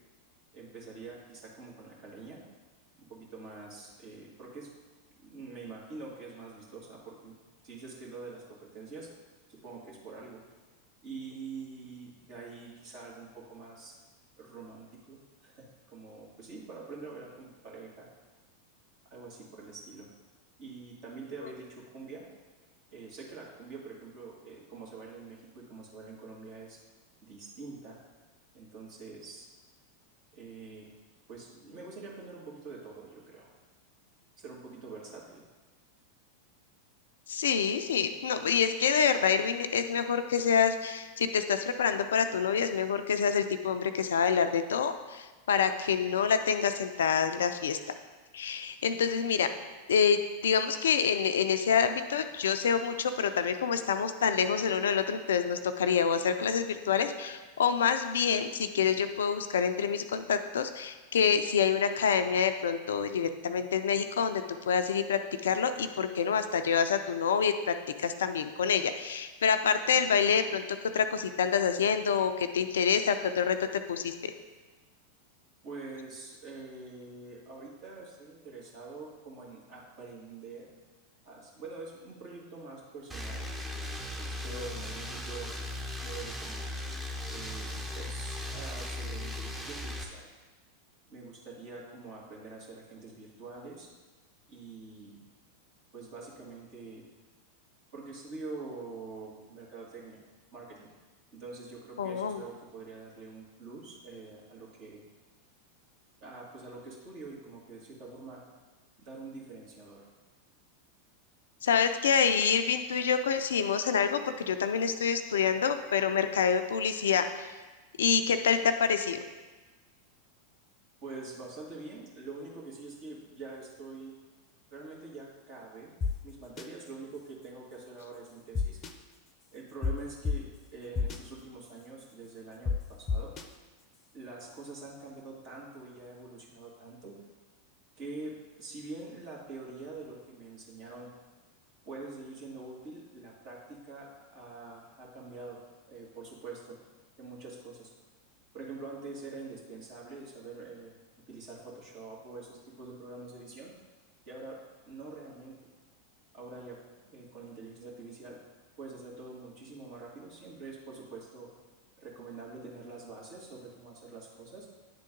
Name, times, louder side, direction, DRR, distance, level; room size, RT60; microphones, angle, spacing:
voice 1, 0.5-2.4 3.0-4.7 5.2-7.3 7.6-9.1 9.5-10.4 11.0-13.9 14.4-18.1 19.1-20.1 20.6-22.2 22.9-26.8 27.2-28.0 28.5-29.5 30.3-30.9 31.3-33.5 34.4-35.4 75.6-80.7 81.2-83.5 83.7-85.5 86.0-86.7 87.3-90.3 91.1-93.9 94.5-95.2 95.9-97.0 97.9-100.2 100.5-100.9 101.3-105.0 106.2-108.4 109.0-110.1 121.0-124.1 124.7-126.0 126.2-128.8 129.5-133.3 134.1-137.1 138.0-141.1 141.8-145.6 145.9-146.8 147.2-147.9 148.5-151.0 151.3-153.7 154.3-154.6 154.9-155.5 156.3-156.8 157.0-158.4 158.8-161.5 162.0-164.7, right 3 dB, 50° right, -4 dB, 2.1 m, -45 dB
voice 2, 37.3-47.8 48.3-49.5 49.9-70.6 70.9-74.3 102.0-102.4 111.6-117.5 118.0-119.2, left 7 dB, 75° left, 9 dB, 0.4 m, -27 dB
sound 1, 83.1-90.0, left 1 dB, 5° right, 0.9 m, -37 dB
sound 2, 126.0-126.1 126.6-126.7 128.5-128.9 129.8-129.9 130.2-130.3 131.0-131.2 132.7-132.8 133.1-133.4, left 4 dB, 30° left, 0.6 m, -28 dB
9.6 x 3.8 x 3.8 m, 1.3 s
hypercardioid pair, 95°, 0 cm